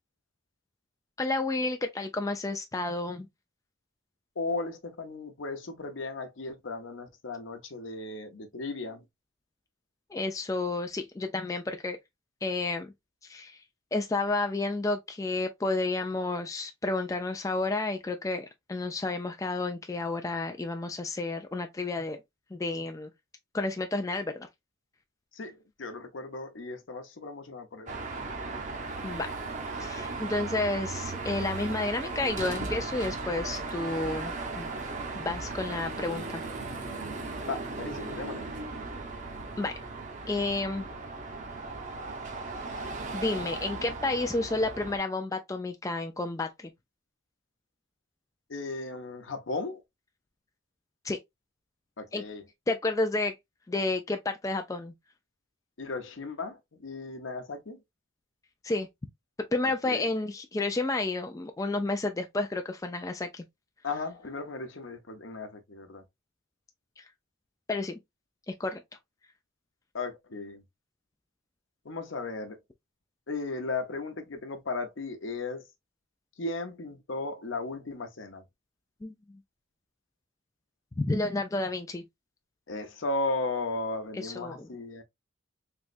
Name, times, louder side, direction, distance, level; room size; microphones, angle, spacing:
voice 1, 1.2-3.3 10.1-12.0 12.4-12.9 13.2-13.6 13.9-22.2 22.5-23.1 23.5-24.5 29.0-29.3 29.8-34.7 35.1-36.4 39.6-39.8 40.3-40.9 43.1-46.7 51.0-51.2 52.1-52.2 52.7-53.4 53.7-54.9 58.6-58.9 59.5-63.4 67.0-67.1 67.7-68.0 68.5-68.8 79.0-79.1 81.0-82.0 84.1-84.7, left 2 dB, 15° left, 0.3 m, -31 dB
voice 2, 4.4-9.0 25.3-28.1 37.5-38.5 48.5-49.8 52.0-52.5 55.8-57.8 59.6-60.1 63.8-66.0 69.9-70.6 71.8-72.6 73.3-75.7 76.4-78.4 82.7-85.0, left 3 dB, 65° left, 0.8 m, -36 dB
Car passing by / Traffic noise roadway noise / Engine, 27.9-45.0, right 3 dB, 40° right, 0.8 m, -37 dB
3.4 x 3.0 x 2.5 m
head